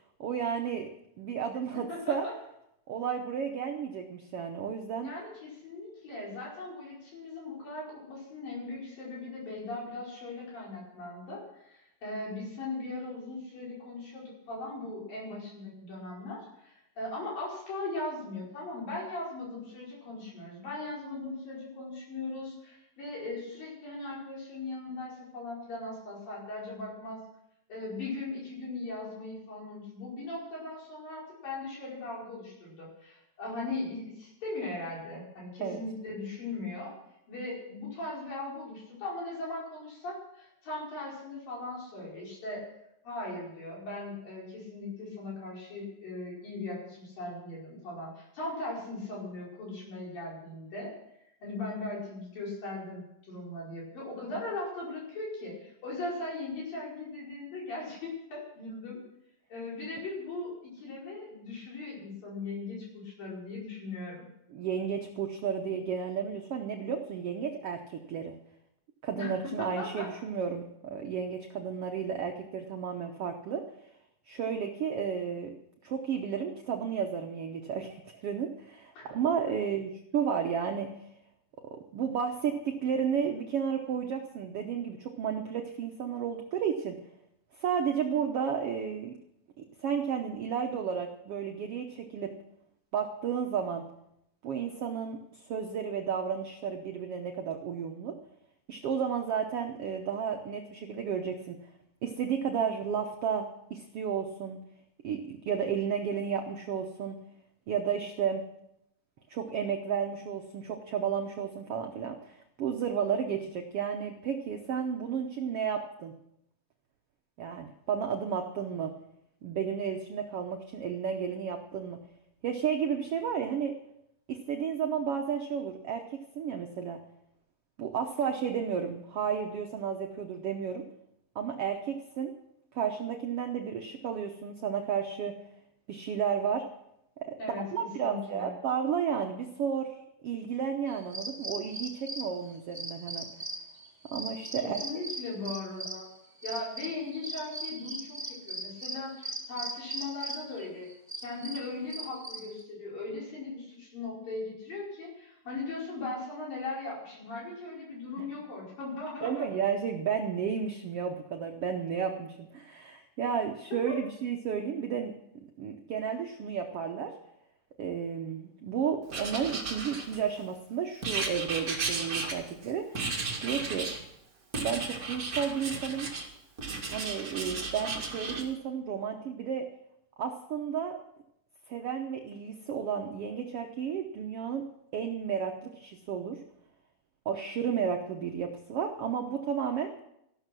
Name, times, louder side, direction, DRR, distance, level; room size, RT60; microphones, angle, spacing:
voice 1, 0.2-0.9 1.2-2.3 2.9-5.1 35.6-35.8 64.5-68.3 69.0-73.6 74.3-75.5 75.8-80.9 81.7-86.9 87.5-89.1 89.6-92.3 92.9-93.9 94.4-98.1 98.7-101.6 102.0-104.6 105.0-107.2 107.7-108.4 109.3-116.1 117.4-118.9 119.4-122.0 122.4-123.7 124.3-127.0 127.8-130.8 131.3-132.3 132.7-135.4 135.9-136.6 137.2-137.4 137.7-140.0 140.2-143.3 144.1-144.8 158.2-158.3 159.2-165.2 165.6-167.1 167.8-173.0 173.4-173.9 174.6-176.1 176.9-179.6 180.2-181.0 181.7-184.6 184.9-186.4 187.2-189.9, right 7 dB, 80° right, 4 dB, 1.3 m, -32 dB
voice 2, 1.8-2.3 5.0-27.2 27.7-36.9 37.3-42.6 43.0-50.9 51.4-59.0 59.5-64.3 69.2-70.1 79.0-79.1 137.4-138.5 144.6-146.1 146.4-150.9 151.2-159.5 163.9-164.0, left 2 dB, 75° left, -4 dB, 7.0 m, -39 dB
sound 1, 140.9-152.6, right 2 dB, 10° right, 1.0 m, -39 dB
Writing, 169.1-170.4 171.0-172.6 172.9-174.0 174.5-176.3 176.6-178.4, right 3 dB, 30° right, 2.0 m, -34 dB
13.5 x 12.5 x 6.1 m, 0.80 s
omnidirectional pair, 4.0 m